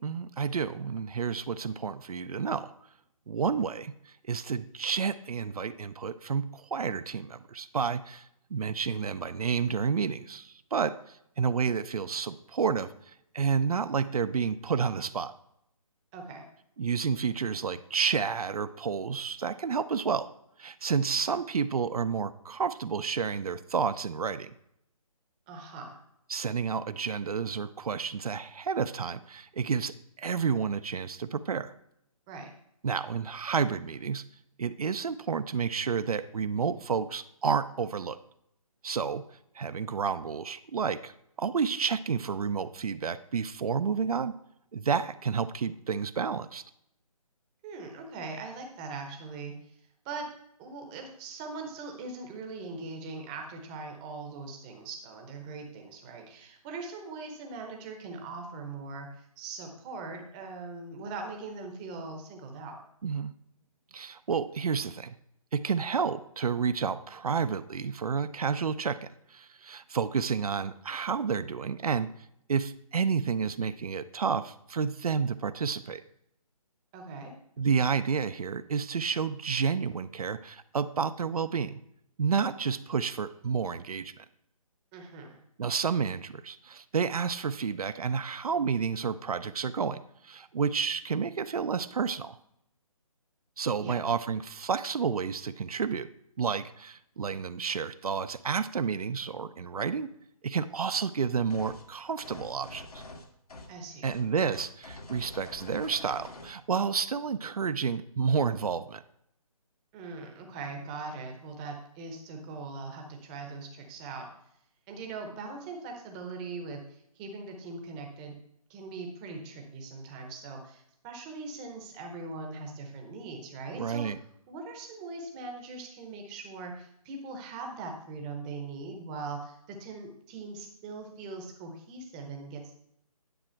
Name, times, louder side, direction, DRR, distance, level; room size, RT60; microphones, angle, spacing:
voice 1, 0.0-2.7 3.3-15.3 16.8-20.3 20.6-24.5 26.3-31.7 32.8-34.2 34.6-38.2 38.8-39.2 39.5-44.3 44.7-46.6 63.0-63.3 63.9-65.1 65.5-72.1 72.5-76.0 77.6-81.7 82.2-84.2 85.6-92.4 93.6-96.1 96.4-100.1 100.4-103.0 104.0-109.0 123.7-124.2, right 6 dB, 70° right, 12 dB, 0.5 m, -30 dB
voice 2, 16.1-16.4 25.5-26.0 32.3-32.5 47.6-49.5 50.0-50.3 50.6-62.8 76.9-77.3 84.9-85.4 93.8-93.9 103.7-104.1 109.9-114.3 114.9-118.3 118.7-124.0 124.5-132.8, right 3 dB, 10° right, 3 dB, 0.8 m, -41 dB
sound 1, 101.5-101.9 102.2-103.8 104.0-104.2 104.5-106.6, left 2 dB, 75° left, 1.7 m, -46 dB
10.5 x 5.9 x 4.4 m, 0.76 s
hypercardioid pair, 165°, 19 cm